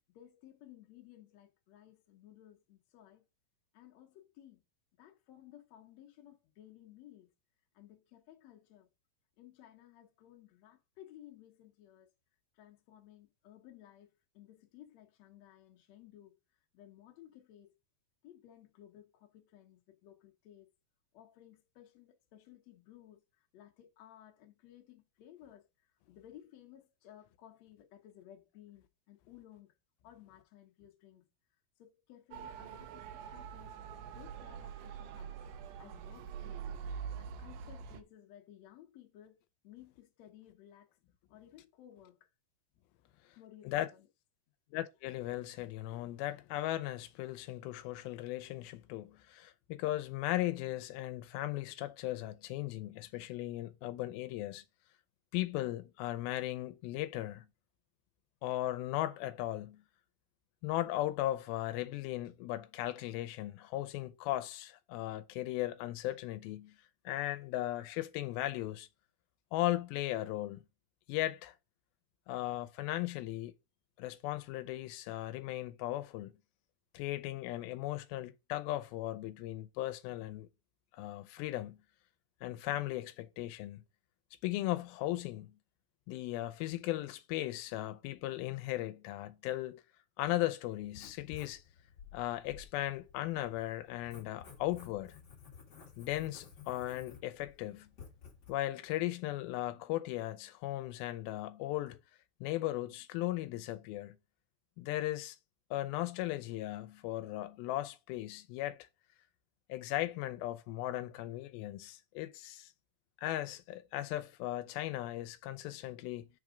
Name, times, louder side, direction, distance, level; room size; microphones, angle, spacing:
voice 1, 0.1-3.2 3.7-4.6 4.9-7.3 7.7-8.9 9.4-12.1 12.5-16.4 16.7-17.7 18.2-20.7 21.1-25.7 26.1-29.7 30.0-31.3 31.8-33.7 34.1-35.4 35.8-36.8 37.2-40.9 41.3-42.3 43.2-44.1, left 12 dB, 60° left, 2.0 m, -57 dB
Motor vehicle (road) / Siren, 32.3-38.0, right 7 dB, 75° right, 2.1 m, -44 dB
voice 2, 44.7-54.6 55.3-57.5 58.4-59.8 60.6-66.8 67.1-68.9 69.5-70.6 71.1-71.5 72.3-73.5 74.0-76.3 76.9-80.5 80.9-81.8 82.4-83.8 84.4-85.5 86.1-89.8 90.2-91.6 92.1-95.2 96.0-97.9 98.5-102.0 102.4-104.2 104.8-105.4 105.7-108.9 109.7-112.7 113.2-116.3, left 15 dB, 90° left, 2.5 m, -37 dB
Writing, 90.8-98.5, left 6 dB, 40° left, 1.7 m, -54 dB
4.8 x 4.7 x 5.0 m
omnidirectional pair, 4.2 m